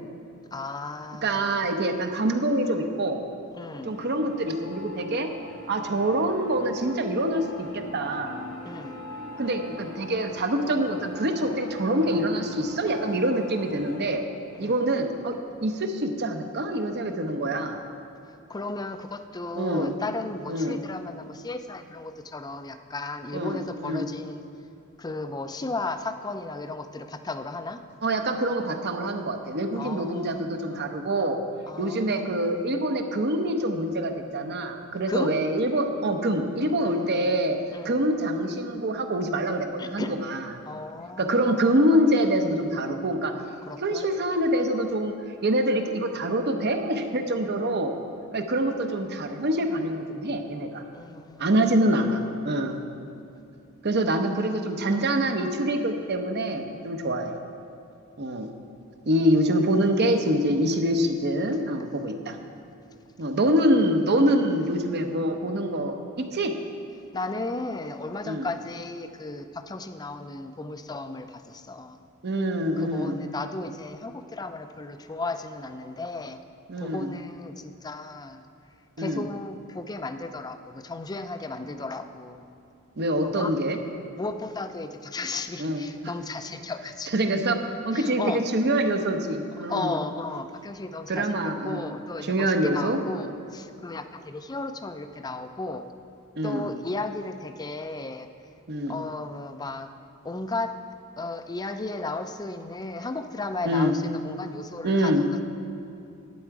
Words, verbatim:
아. 그러니까 이게 약간 감동이 좀 있고 음. 좀 그런 것들이 있어. 그리고 되게 아 저런 거는 진짜 일어날 수도 있겠다. 음. 근데 그러니까 되게 자극적인 것들 도대체 어떻게 저런 게 일어날 수 있어? 약간 이런 느낌이 드는데 이거는 어, 있을 수 있지 않을까? 이런 생각이 드는 거야. 그러면 그것도 음. 다른 뭐 추리 드라마나 뭐 씨에스아이 그런 것들처럼 약간 일본에서 음. 벌어진 그 뭐 실화 사건이나 이런 것들을 바탕으로 하나? 어 약간 그런 거 바탕으로 하는 것 같아. 외국인 어. 노동자들도 좀 다르고 어. 요즘에 그 일본의 금이 좀 문제가 됐잖아. 그래서 금? 왜 일본 어 금 일본 올 때 금 장신구 하고 오지 말라고 그랬거든 한동안. 어. 그러니까 그런 금 문제에 대해서도 좀 다루고, 그러니까 그렇구나. 현실 사안에 대해서도 좀 얘네들이 이거 다뤄도 돼? 이럴 정도로 그러니까 그런 것도 좀 다루. 현실 반영을 좀 해 얘네가. 안 하지는 않아. 응. 그래서 나는 그래서 좀 잔잔한 이 추리극 때문에 좀 좋아해. 어. 이 요즘 보는 게 지금 이제 이십일 시즌 어, 보고 있다. 어, 너는 너는 요즘에 뭐 보는 거 있지? 나는 얼마 전까지 음. 그 박형식 나오는 보물섬을 봤었어. 음. 그거는 나도 이제 한국 드라마를 별로 좋아하지는 않는데 음. 그거는 진짜 계속 음. 보게 만들더라고. 정주행하게 만들더라고. 왜 어떤 게? 무엇보다도 이제 박형식이 음. 너무 잘생겨가지고. 잘생겼어? 어, 그치. 어. 되게 중요한 요소지. 어, 어. 박형식이 너무 잘생겼고, 또 중요한 요소. 나오고, 그리고 약간 되게 히어로처럼 이렇게 나오고, 음. 또 이야기를 되게, 음. 어, 막, 온갖, 어, 이야기에 나올 수 있는, 한국 드라마에 음. 나올 수 있는 온갖 요소를 음. 다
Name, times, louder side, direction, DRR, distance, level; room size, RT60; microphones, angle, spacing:
voice 1, 0.5-1.7 3.5-4.0 8.6-9.0 14.5-14.8 18.2-24.4 25.0-27.8 29.8-30.9 31.7-32.5 35.1-35.3 36.8-37.4 37.7-38.0 39.8-40.2 40.7-41.4 43.6-44.0 50.9-51.8 67.1-72.0 72.8-76.4 76.8-78.4 79.0-82.5 83.2-83.5 84.2-87.1 87.9-88.4 89.7-95.8 96.4-98.3 98.9-99.9 100.2-100.7 101.2-105.4, left 3 dB, 20° left, 9 dB, 0.4 m, -35 dB
voice 2, 1.2-3.2 3.8-5.3 5.7-8.4 9.4-14.2 14.6-15.4 15.6-17.8 19.6-19.9 20.5-20.8 23.3-24.1 28.0-31.4 31.8-37.6 37.8-40.4 41.2-43.4 43.8-45.1 45.4-47.9 48.3-50.8 51.4-52.8 53.8-57.4 58.2-58.5 59.1-62.4 63.2-66.5 68.2-68.5 72.2-73.2 76.7-77.1 79.0-79.3 83.0-83.8 85.6-85.8 87.1-90.0 91.1-91.9 92.2-93.0 96.4-96.7 98.7-99.0 103.6-103.9 104.8-105.3, right 1 dB, 50° right, 6 dB, 0.8 m, -25 dB
sound 1, 3.9-14.0, left 1 dB, 85° left, 2.3 m, -41 dB
11.0 x 9.1 x 4.7 m, 2.7 s
head